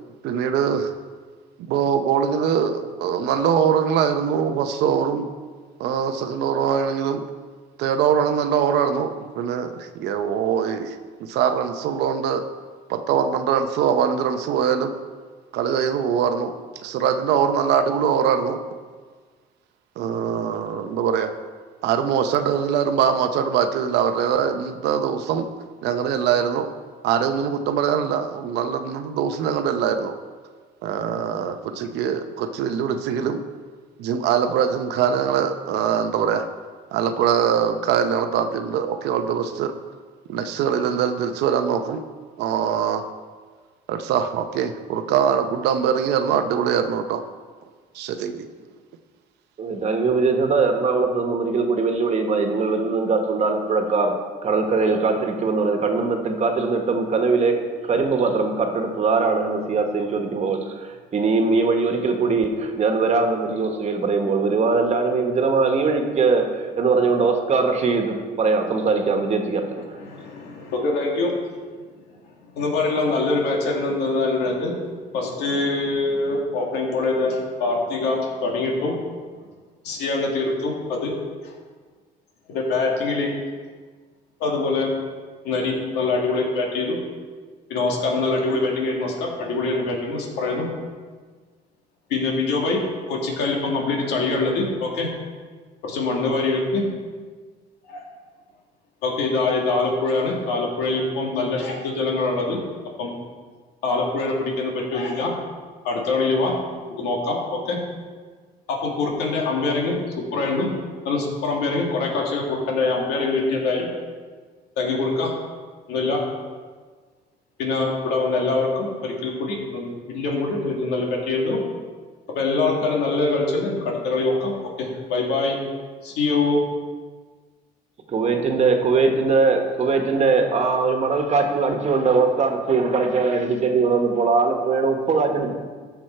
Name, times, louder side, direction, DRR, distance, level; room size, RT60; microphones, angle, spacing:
voice 1, 0.2-0.9 1.7-5.3 5.8-7.2 7.8-12.4 12.9-14.9 15.5-16.5 16.8-18.6 20.0-21.3 21.8-25.5 25.8-26.7 27.0-30.1 30.8-33.4 34.0-36.5 36.9-39.7 40.3-42.0 42.4-43.0 43.9-47.2 47.9-48.5, right 8 dB, 80° right, 8 dB, 0.8 m, -22 dB
voice 2, 49.6-54.1 54.4-57.5 57.8-60.7 61.1-69.8 128.1-135.5, right 4 dB, 40° right, 4 dB, 1.4 m, -21 dB
voice 3, 69.8-71.4 72.6-74.8 75.1-79.0 79.8-81.1 81.4-81.5 82.5-83.3 84.4-84.9 85.4-87.0 87.7-90.7 92.1-92.8 93.1-95.1 95.8-96.8 97.9-98.0 99.0-102.6 103.0-103.2 103.8-105.3 105.8-106.5 107.0-107.8 108.7-110.0 110.3-110.7 111.0-113.9 114.8-115.3 115.9-116.2 117.6-121.6 122.3-125.6 126.0-126.6, left 3 dB, 85° left, -1 dB, 2.3 m, -24 dB
14.5 x 6.0 x 4.4 m, 1.5 s
cardioid pair, 110°, 17 cm